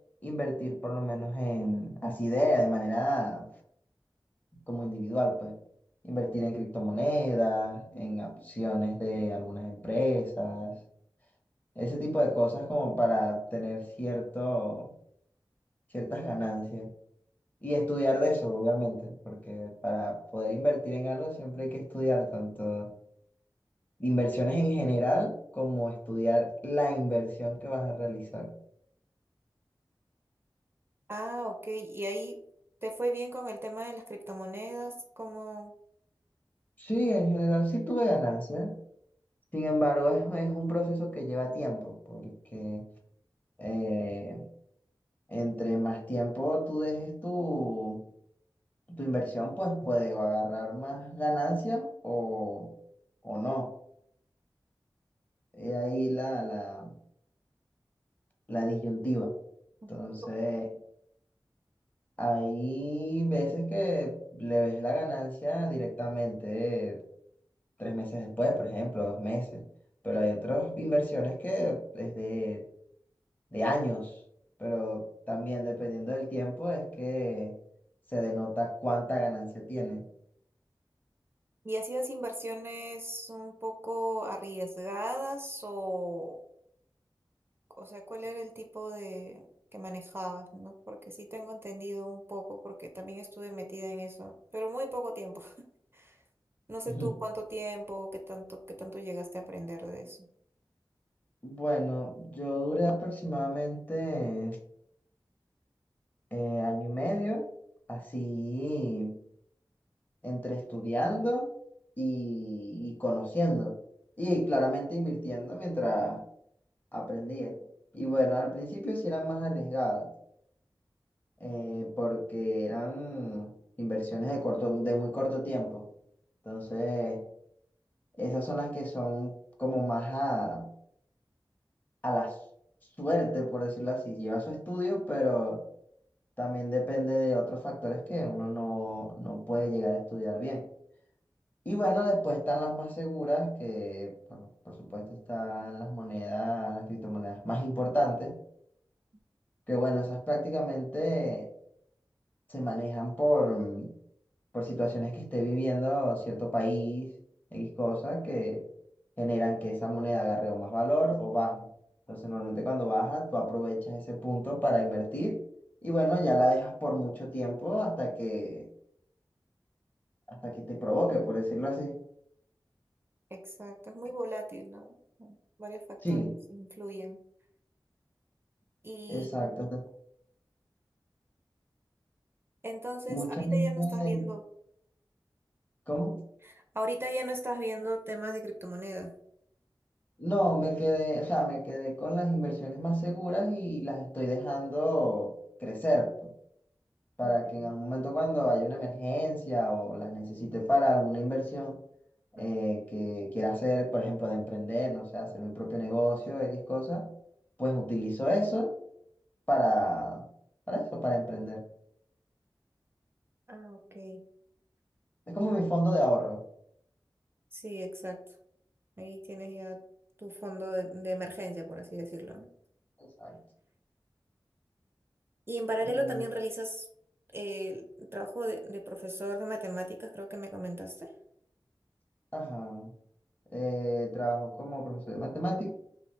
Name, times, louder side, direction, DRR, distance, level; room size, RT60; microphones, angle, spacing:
voice 1, 0.2-3.5 4.7-5.6 6.0-10.8 11.8-14.9 15.9-16.9 17.6-22.9 24.0-28.6 36.8-38.8 39.5-42.9 43.6-44.5 45.3-48.1 48.9-52.7 53.2-53.7 55.5-56.9 58.5-59.3 59.9-60.7 62.2-67.0 67.8-69.6 70.0-72.6 73.5-74.2 74.6-77.5 78.1-80.1 96.8-97.2 101.4-104.6 106.3-107.5 107.9-109.2 110.2-111.5 112.0-113.8 114.2-116.2 116.9-117.6 117.9-120.1 121.4-123.5 123.8-125.9 126.4-127.3 128.2-129.3 129.6-130.7 132.0-132.3 133.0-135.6 136.4-140.6 141.7-148.4 149.7-151.5 152.5-153.9 154.5-157.1 157.5-158.6 159.2-161.7 162.1-165.4 165.8-168.7 170.3-172.0 176.0-176.3 179.1-179.8 183.1-184.3 185.9-186.2 190.2-195.3 195.6-196.3 197.2-201.8 202.3-207.1 207.6-208.7 209.5-210.3 210.7-211.7 215.3-216.4 223.0-223.4 225.9-226.2 232.3-232.9 233.5-235.7, equal, 20° left, 2 dB, 0.6 m, -30 dB
voice 2, 31.1-32.3 32.8-35.7 59.8-60.3 81.6-86.4 87.8-89.5 89.7-95.6 95.9-96.2 96.7-100.2 173.3-174.9 175.2-176.2 176.5-177.2 178.8-179.7 182.6-184.4 186.4-189.1 197.2-197.4 197.6-197.7 202.4-202.5 213.5-214.2 217.5-218.2 219.0-219.8 220.2-222.5 225.5-226.9 227.3-231.1, right 1 dB, 30° right, 3 dB, 0.4 m, -37 dB
2.5 x 2.1 x 3.0 m, 0.71 s
wide cardioid pair, 45°, 8 cm